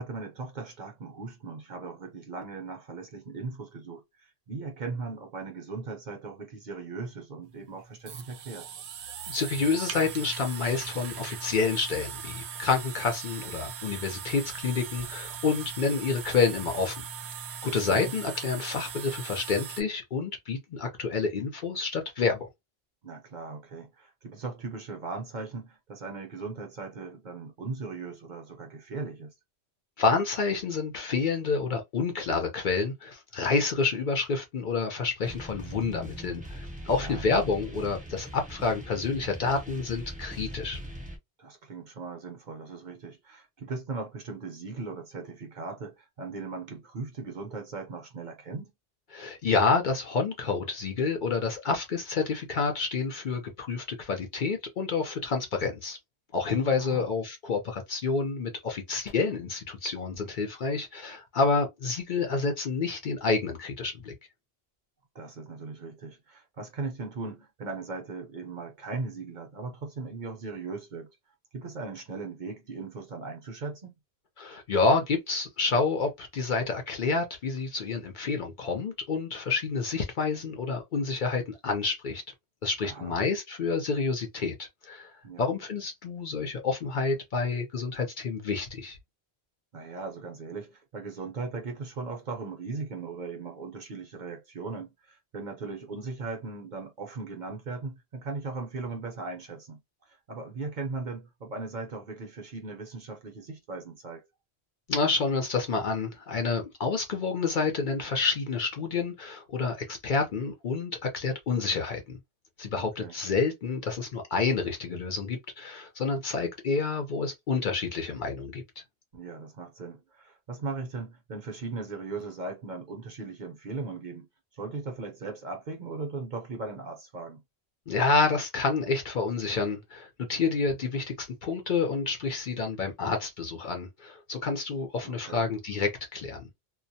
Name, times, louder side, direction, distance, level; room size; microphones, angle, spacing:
voice 1, 0.0-8.7 17.6-18.1 23.0-29.3 37.0-37.5 41.4-48.7 56.7-57.1 65.1-71.1 71.5-74.0 82.8-83.1 85.2-85.4 89.7-99.8 100.1-104.2 112.7-113.1 119.1-124.3 124.5-127.4 135.0-135.5, right 3 dB, 50° right, 0.7 m, -38 dB
sound 1, 7.4-19.8, right 7 dB, 90° right, 0.9 m, -40 dB
voice 2, 9.3-17.0 17.6-22.5 30.0-40.8 49.1-56.0 56.3-64.1 74.4-82.2 82.6-85.1 85.4-89.0 104.9-112.2 112.6-118.6 127.9-136.4, left 4 dB, 55° left, 0.6 m, -29 dB
sound 2, 35.2-41.2, equal, 10° right, 0.5 m, -41 dB
2.3 x 2.1 x 2.6 m
omnidirectional pair, 1.1 m